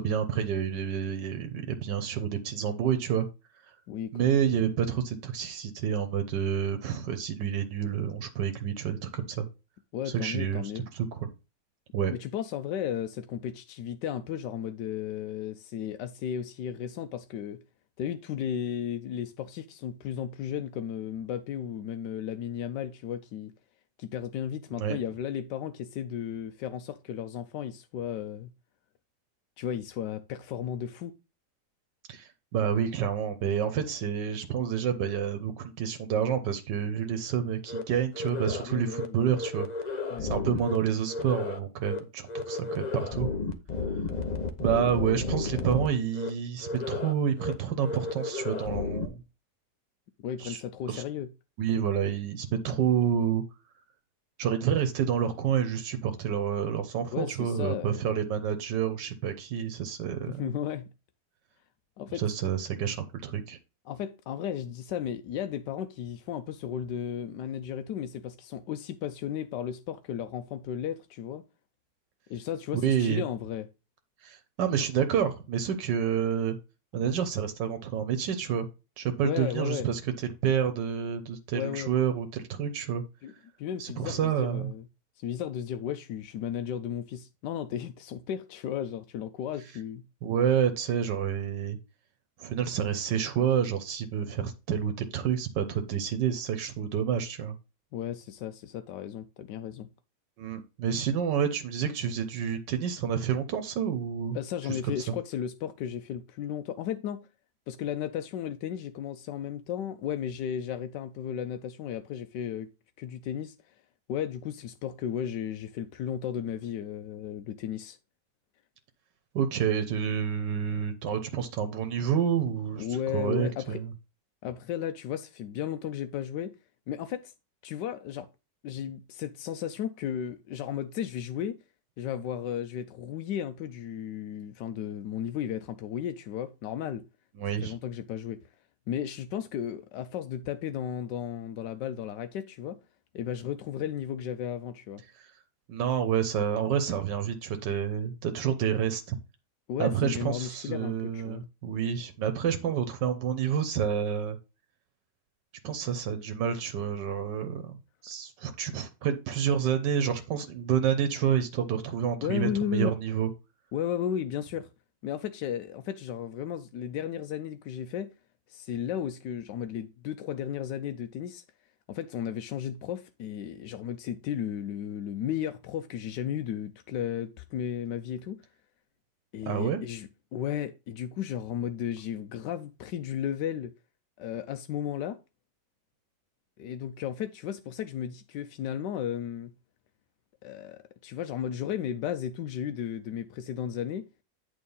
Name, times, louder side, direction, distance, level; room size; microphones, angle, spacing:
voice 1, 0.0-3.3 4.1-9.5 10.1-11.3 11.9-12.1 24.7-25.0 32.1-43.3 43.9-44.0 44.6-49.2 50.4-50.6 50.9-51.0 51.6-53.4 54.4-60.5 62.1-63.0 63.2-63.6 72.8-73.2 74.2-76.6 76.9-78.7 79.0-83.0 83.8-84.7 90.2-91.8 92.4-97.6 100.4-104.4 105.1-105.2 119.3-122.8 123.1-123.9 137.4-137.8 145.2-145.3 145.7-149.2 149.8-154.4 155.6-157.8 158.0-163.3 179.5-179.8, right 8 dB, 85° right, 1.5 m, -29 dB
voice 2, 3.9-4.3 9.9-10.9 12.1-17.6 18.0-23.5 24.0-28.5 29.6-31.1 38.6-39.2 40.1-40.8 50.2-51.3 57.1-58.0 60.3-60.9 62.0-62.2 63.9-71.4 72.3-73.7 79.2-79.9 81.5-81.9 83.2-83.3 83.6-84.9 85.2-90.0 97.9-99.9 104.3-107.3 107.7-112.7 113.0-113.7 114.1-118.0 122.8-123.8 124.4-126.5 126.9-127.3 127.6-128.3 128.6-131.6 132.0-137.0 137.6-138.4 138.9-142.8 143.1-145.0 149.7-151.5 162.2-162.9 163.7-164.7 165.0-168.1 168.5-171.4 171.9-178.4 179.3-183.7 184.2-185.2 186.6-189.5 190.4-194.1, left 9 dB, 90° left, 1.2 m, -34 dB
sound 1, 37.7-37.8 38.1-38.6 38.9-39.1 39.3-40.8 41.1-41.6 41.8-42.0 42.3-45.9 46.1-46.3 46.6-47.1 47.4-47.5 47.8-49.1, left 4 dB, 45° left, 0.5 m, -33 dB
8.8 x 3.6 x 5.4 m
omnidirectional pair, 1.8 m